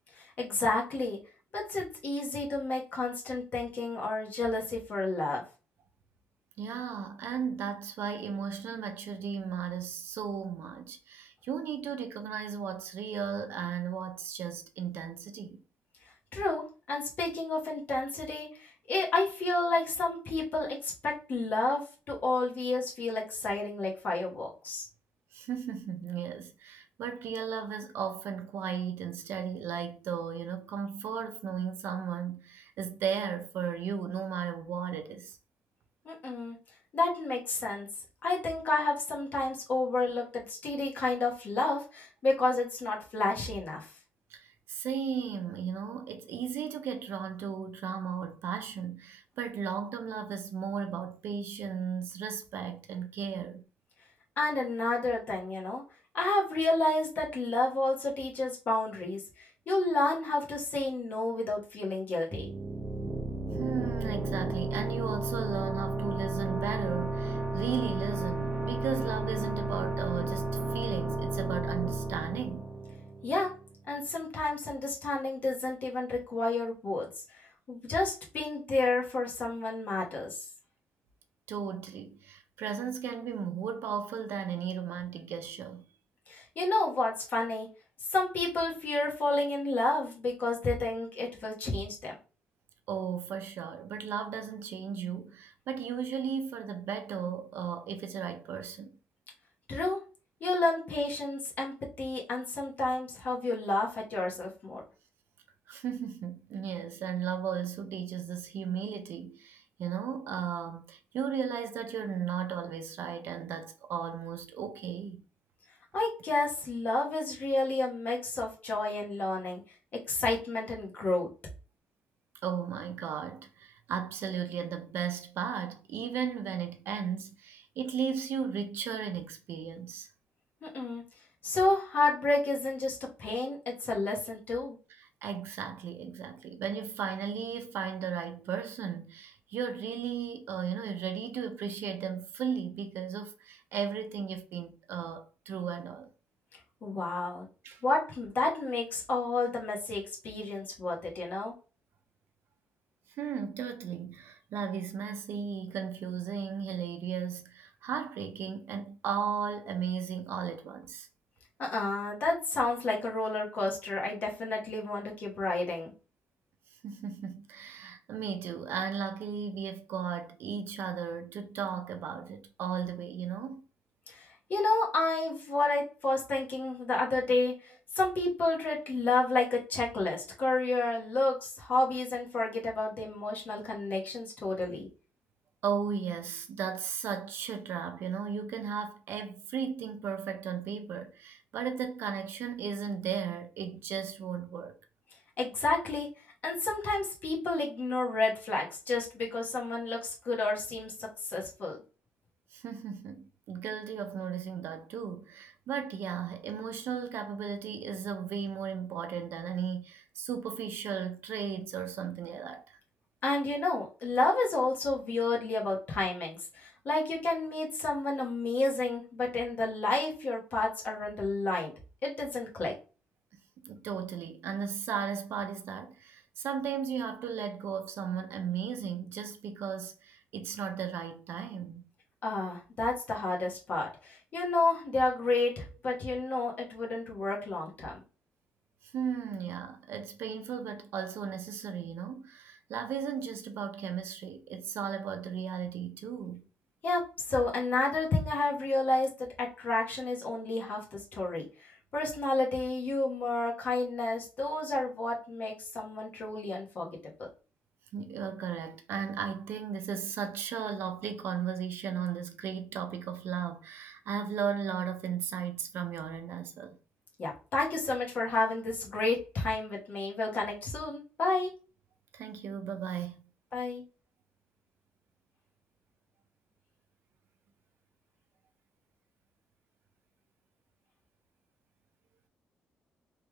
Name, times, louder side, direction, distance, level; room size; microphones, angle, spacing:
voice 1, 0.1-1.2 1.5-5.4 16.3-24.9 36.0-36.6 36.9-37.9 38.2-43.9 54.4-55.8 56.1-62.5 73.2-73.5 73.9-80.5 86.3-87.7 88.1-92.1 99.7-100.0 100.4-104.8 115.9-119.6 120.1-121.3 130.6-131.0 131.4-134.8 146.8-147.5 147.8-151.5 161.6-165.9 174.1-184.9 195.4-196.1 196.4-201.8 213.2-221.7 222.0-222.7 232.2-238.0 246.8-247.0 247.3-257.3 267.2-271.5 273.5-273.8, left 2 dB, 45° left, 1.1 m, -31 dB
voice 2, 6.6-15.6 25.3-35.4 44.3-53.7 63.5-72.7 81.5-85.9 92.9-98.9 105.7-115.2 122.4-130.1 135.0-146.1 147.6-147.8 153.2-161.1 166.8-173.6 185.6-194.7 202.5-212.8 223.6-231.9 238.9-246.5 257.9-266.8 272.1-273.3, right 7 dB, 70° right, 0.5 m, -36 dB
sound 1, 62.3-73.7, right 2 dB, 20° right, 0.6 m, -33 dB
3.2 x 3.1 x 2.3 m
cardioid pair, 145°, 4 cm